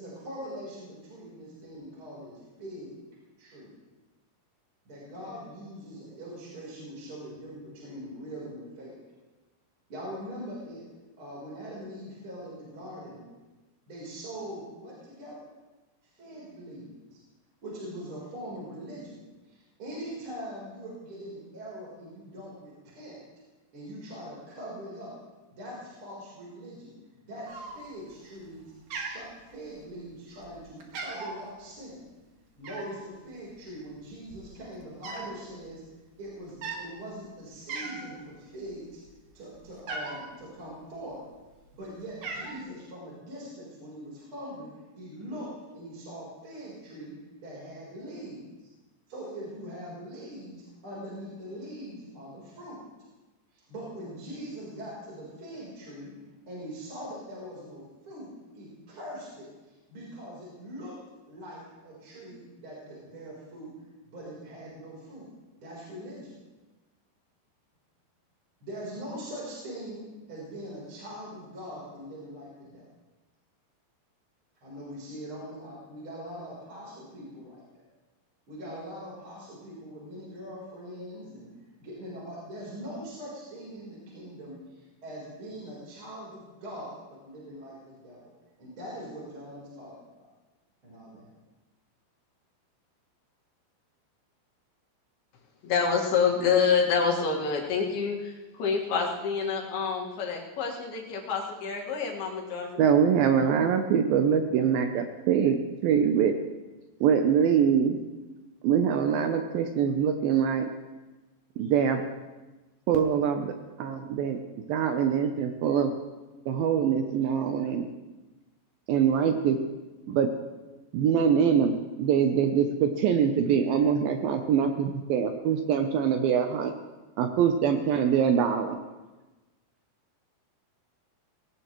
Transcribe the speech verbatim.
There's a correlation between this thing called the fig tree that God uses an illustration to show the difference between real and fake. Y'all remember it, uh, when Adam and Eve fell in the garden, they sowed what together? Fig leaves, which was a form of religion. Anytime you're getting error and you don't repent and you try to cover it up, that's false religion. That's fig trees, that fig leaves trying to cover up sin. Notice the fig tree, when Jesus came, the Bible says it was it wasn't the season for figs to, to, uh, to come forth. But yet Jesus, from a distance, when he was hungry, he looked and he saw a fig tree that had leaves. So if you have leaves, underneath the leaves are the fruit. But when Jesus got to the fig tree and he saw that there was no fruit, he cursed it because it looked like a tree that could bear fruit, but it had no fruit. That's religion. There's no such thing as being a child of God and living like the devil. I know we see it on the top. We got a lot of apostle people like that. We got a lot of apostle people with many girlfriends and getting in the heart. There's no such thing in the kingdom as being a child of God but living like the devil. And that is what John is talking about. And amen. That was so good. That was so good. Thank you, Queen Faustina, um, for that question. Thank you, Apostle Gary. Go ahead, Mama Georgia. So we have a lot of people looking like a fig tree with, with leaves. We have a lot of Christians looking like they're full of the, uh, their godliness and full of the holiness and all and, and righteous, but none in them. They, they're just pretending to be, almost like how Tanaka say, a food stamp trying to be a hunt, a food stamp trying to be a dollar.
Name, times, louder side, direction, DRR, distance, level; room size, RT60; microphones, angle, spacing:
voice 1, 0.0-3.0 3.4-3.7 4.9-8.9 9.9-10.8 11.2-13.2 13.9-15.4 16.1-17.2 17.6-19.2 19.5-23.2 23.7-25.1 25.5-27.0 27.2-28.7 29.0-32.0 32.6-35.8 36.2-39.0 39.3-41.2 41.7-44.7 45.0-45.5 45.7-47.1 47.4-48.7 49.1-52.8 53.5-56.1 56.5-58.3 58.5-60.9 61.3-63.7 64.1-65.3 65.6-66.3 68.6-72.9 74.6-77.6 78.5-81.5 81.8-88.3 88.6-89.9 90.2-90.3 90.8-91.3, equal, 30° right, -5 dB, 4.4 m, -42 dB
Cat, 27.5-28.1 28.4-28.7 28.9-29.9 30.4-30.6 30.8-31.4 32.6-33.1 33.9-34.0 34.2-35.3 35.6-35.9 36.5-36.8 37.3-37.4 37.7-38.2 38.6-40.3 41.1-41.7 41.9-42.6, right 3 dB, 55° right, 2.9 m, -38 dB
voice 2, 95.6-102.8, left 5 dB, 65° left, -1 dB, 3.6 m, -27 dB
voice 3, 102.8-106.3 107.0-108.0 108.6-110.7 111.6-112.0 112.9-114.4 114.7-115.9 116.5-117.9 118.9-119.6 120.1-120.3 120.9-126.7 127.2-128.8, right 7 dB, 85° right, 6 dB, 2.1 m, -24 dB
18.5 x 17.5 x 3.1 m, 1.1 s
omnidirectional pair, 5.1 m